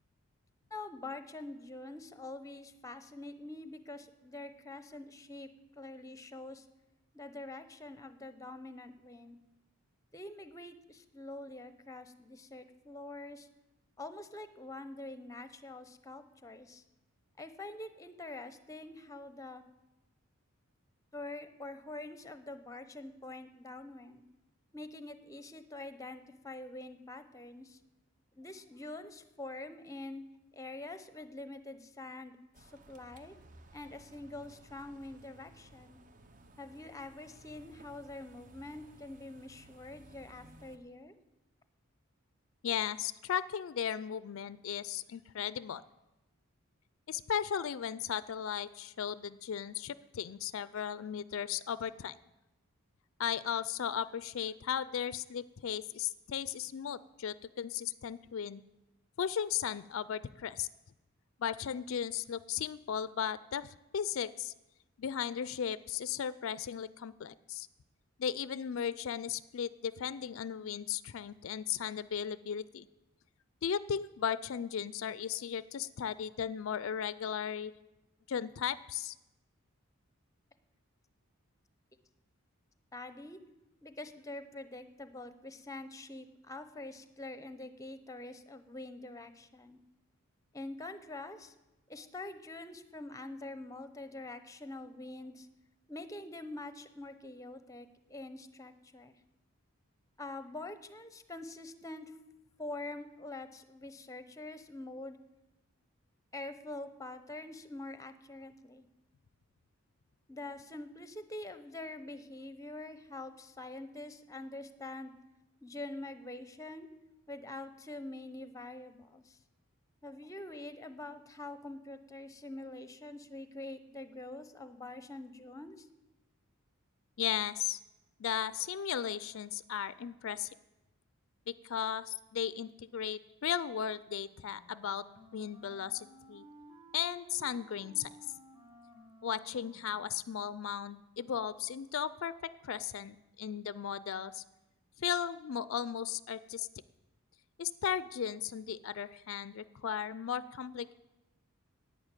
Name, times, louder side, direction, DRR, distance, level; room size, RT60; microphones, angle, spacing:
voice 1, 0.7-5.5 5.8-6.7 7.1-9.4 10.1-13.5 14.0-16.8 17.4-19.6 21.1-24.2 24.7-27.8 28.3-30.2 30.5-33.4 33.7-36.0 36.6-41.1 82.9-83.4 83.8-89.8 90.5-91.5 91.9-95.5 95.9-99.2 100.2-102.1 102.6-105.2 106.3-108.9 110.3-115.1 115.6-116.9 117.3-119.4 120.0-125.9, left 2 dB, 15° left, 11 dB, 0.7 m, -45 dB
sound 1, 32.5-40.8, right 2 dB, 35° right, 0.8 m, -58 dB
voice 2, 42.6-45.8 47.1-52.1 53.2-58.6 59.2-60.7 61.4-64.5 65.0-67.7 68.2-72.9 73.6-77.7 78.3-79.2 127.2-127.8 128.2-130.5 131.5-135.0 135.3-136.4 136.9-138.1 139.2-142.3 142.6-144.4 145.0-146.7 147.6-150.9, left 8 dB, 70° left, 17 dB, 0.4 m, -36 dB
Wind instrument woodwind instrument, 134.3-140.4, equal, 20° right, 2.1 m, -57 dB
11.5 x 9.3 x 8.9 m, 1.0 s
head